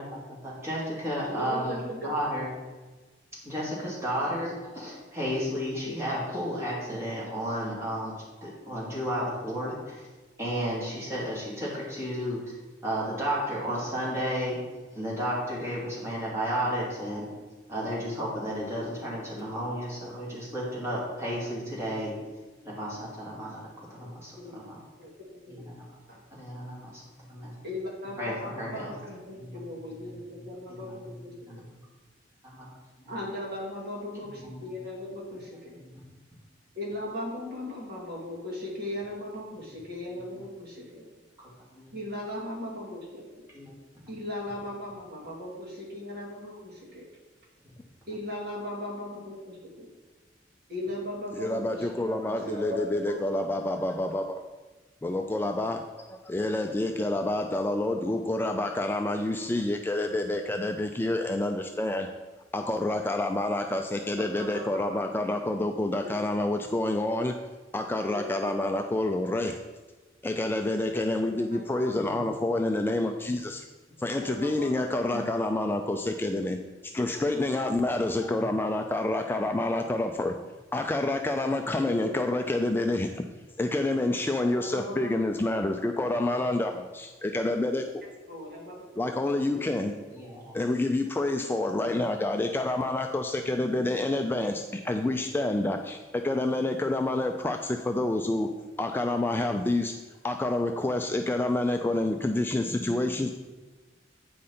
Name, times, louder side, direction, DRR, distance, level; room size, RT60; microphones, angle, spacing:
voice 1, 0.0-2.5 3.4-10.1 10.4-12.6 12.8-14.6 14.9-17.3 17.7-22.1 22.6-24.8 25.5-26.0 26.3-27.0 27.3-27.6 28.2-29.0 29.4-29.6 29.9-30.2 30.7-31.1 31.5-31.8 32.4-32.7 33.0-33.2 34.2-34.7 35.8-36.1 39.7-39.8 40.1-40.4 41.7-41.9 43.5-44.1 72.0-72.2 75.1-75.2 77.8-78.5 90.1-90.6, equal, 15° right, -6 dB, 2.4 m, -33 dB
voice 2, 1.3-2.1 24.4-24.6 25.0-25.1 25.5-25.7 26.1-26.2 27.6-31.3 33.1-35.8 36.7-41.0 41.9-43.4 44.1-47.0 48.1-49.9 50.7-51.9 52.4-53.4 64.2-65.0 68.1-68.7 71.3-71.9 74.1-75.0 77.2-77.3 79.5-79.6 81.8-82.2 84.5-85.1 88.3-88.8 89.5-89.8 91.8-92.0, left 1 dB, 55° right, -5 dB, 2.4 m, -38 dB
voice 3, 51.3-54.4 55.0-62.1 62.5-67.4 67.7-69.6 70.2-73.6 74.0-76.6 76.8-80.3 80.7-83.2 83.6-88.0 89.0-89.9 90.5-98.5 98.8-100.0 100.2-103.3, left 2 dB, 10° left, 4 dB, 0.3 m, -28 dB
8.6 x 5.0 x 4.2 m, 1.3 s
head